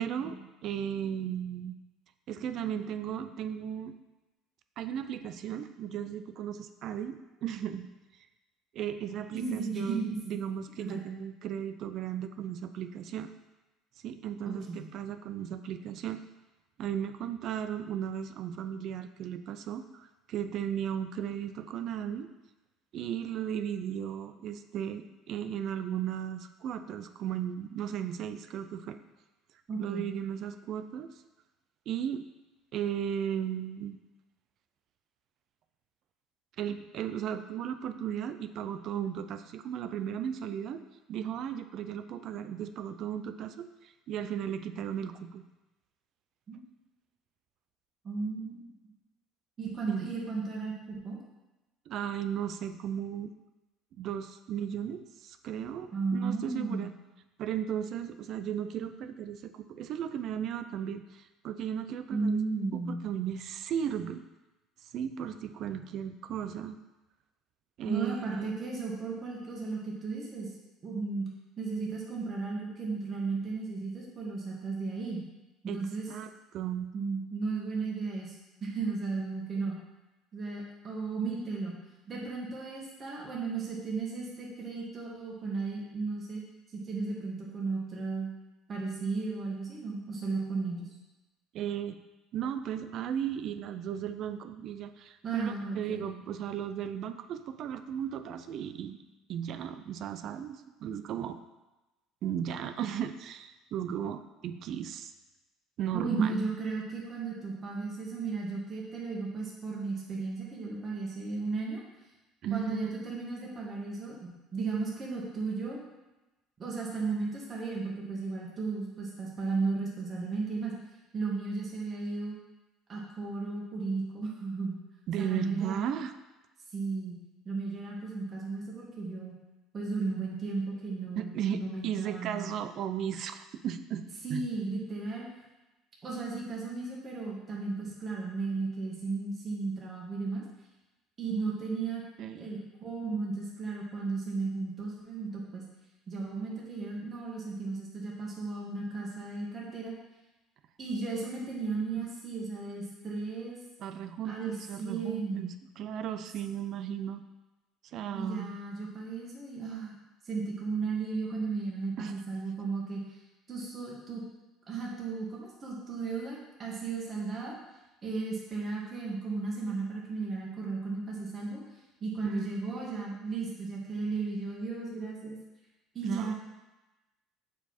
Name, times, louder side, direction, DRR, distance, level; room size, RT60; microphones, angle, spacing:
voice 1, 0.0-1.7 2.3-3.9 4.8-7.9 8.7-13.3 14.0-16.2 16.8-22.3 22.9-29.0 29.8-31.1 31.9-32.2 32.7-34.0 36.6-40.8 41.1-45.5 49.9-50.1 51.9-53.3 54.0-56.9 57.4-62.4 62.7-64.2 64.8-66.8 67.8-68.5 75.7-76.9 91.5-92.0 92.3-99.0 99.3-101.4 102.2-105.1 105.8-106.4 112.4-113.0 125.1-126.1 131.2-134.0 134.3-134.5 142.2-142.5 153.8-157.2 157.9-158.5 162.0-162.1 172.2-172.5 176.0-176.3, right 9 dB, 55° right, 10 dB, 0.5 m, -35 dB
voice 2, 9.3-10.1 10.9-11.0 14.5-14.8 29.7-30.1 46.5-46.6 48.0-48.7 49.6-51.2 55.9-56.9 62.1-63.0 67.8-70.5 70.8-71.2 71.6-75.2 75.6-76.1 76.9-79.8 80.3-81.8 82.1-86.4 86.7-88.3 88.7-90.9 95.2-96.0 105.9-111.8 112.5-115.8 116.6-120.7 121.1-122.4 122.9-124.8 125.2-125.9 126.7-127.2 127.5-129.4 129.7-132.5 134.2-135.2 136.0-140.4 141.2-142.0 142.3-145.6 146.1-149.9 150.8-153.6 154.2-155.5 158.1-159.9 160.3-163.0 163.5-164.2 164.7-167.6 168.0-171.6 172.0-175.4 175.9-176.3, right 4 dB, 35° right, -4 dB, 1.9 m, -35 dB
6.8 x 4.8 x 4.4 m, 1.0 s
supercardioid pair, 110°, 0 cm